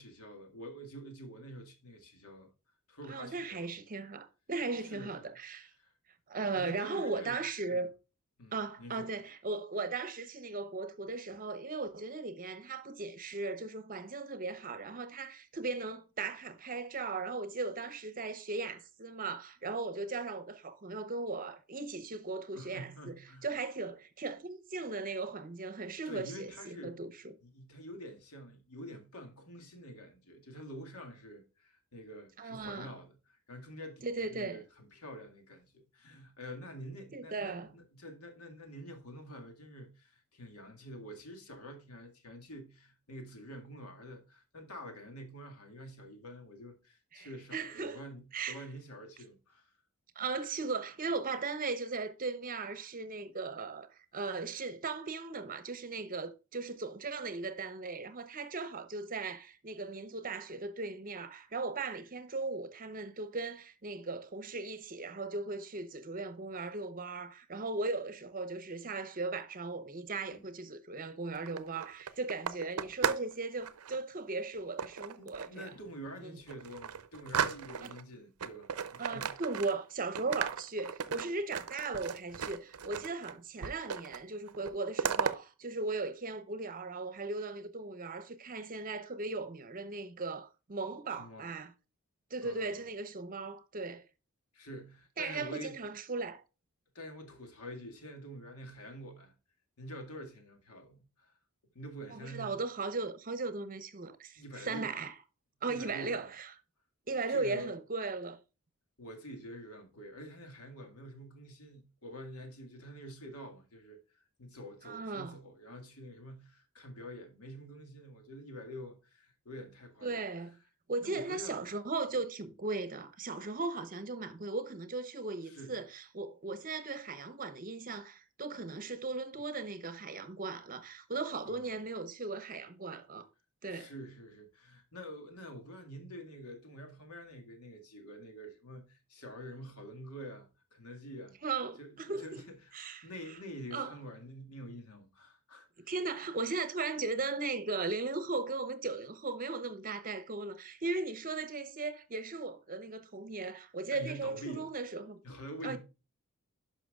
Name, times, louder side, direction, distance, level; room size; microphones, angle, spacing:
voice 1, 0.0-2.5 2.9-3.7 4.8-5.1 5.8-5.9 6.5-7.4 7.7-7.8 8.4-9.1 22.5-23.5 26.1-27.0 27.4-49.7 70.3-70.4 75.2-79.3 91.2-91.5 92.4-92.8 94.5-95.8 97.0-99.3 99.8-101.3 101.7-102.6 104.4-104.9 105.7-106.3 107.3-107.8 109.0-120.3 121.0-121.6 125.5-125.7 131.4-131.8 133.7-141.4 141.8-141.9 142.2-145.9 153.9-154.7 155.2-155.8, equal, 85° left, 1.9 m, -47 dB
voice 2, 3.1-5.7 6.3-7.9 8.5-27.3 32.4-32.9 34.0-34.6 37.1-37.7 47.1-48.0 48.3-48.6 50.2-75.7 76.2-76.4 77.8-77.9 79.0-91.7 92.3-94.1 95.2-96.4 102.1-105.1 105.6-106.5 107.1-108.4 114.8-115.4 120.0-120.6 120.9-133.3 133.6-133.9 141.4-142.4 142.7-143.4 143.7-144.0 145.8-155.2 155.6-155.8, right 3 dB, 40° right, 0.8 m, -37 dB
sound 1, 71.3-73.3 73.6-74.0 74.8-75.6 76.1-76.2 76.5-78.0 78.4-79.9 80.2-83.3 83.6-84.2 84.5-85.3, right 7 dB, 80° right, 0.6 m, -36 dB
11.5 x 5.7 x 2.3 m
head